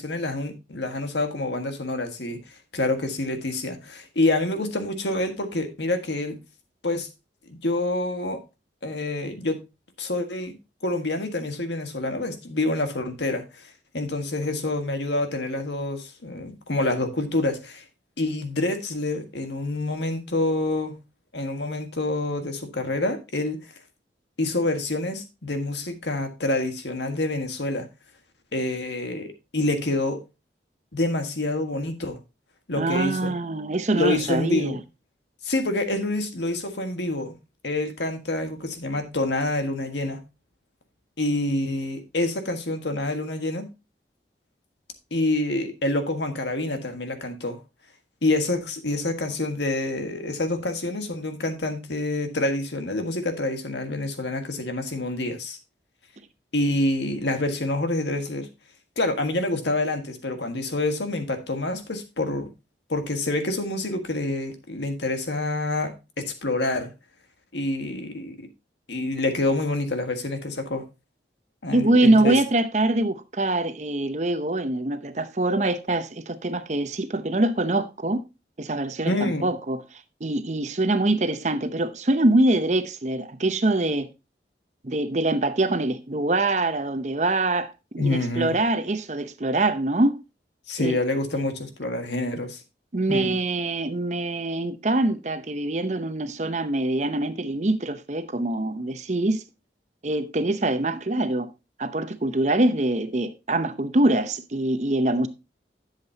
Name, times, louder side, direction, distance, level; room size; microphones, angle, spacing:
voice 1, 0.0-2.4 2.7-6.4 6.8-7.1 7.5-8.4 8.8-9.6 10.0-10.5 10.8-17.8 18.2-21.0 21.3-23.6 24.4-27.9 28.5-30.2 30.9-32.2 32.7-33.3 33.9-34.8 35.4-37.3 37.6-40.2 41.2-43.7 45.1-47.6 48.2-55.6 56.5-58.5 58.9-62.5 62.9-66.9 67.5-68.5 68.9-70.8 71.6-72.4 79.0-79.5 88.0-88.6 90.7-92.6 93.1-93.4, left 2 dB, 85° left, 1.7 m, -27 dB
voice 2, 32.8-34.8 71.7-78.2 78.6-79.8 80.2-84.1 84.8-90.2 90.8-91.0 91.3-91.4 92.9-99.4 100.0-101.5 101.8-105.3, right 2 dB, 40° right, 0.7 m, -24 dB
11.0 x 7.4 x 2.8 m
head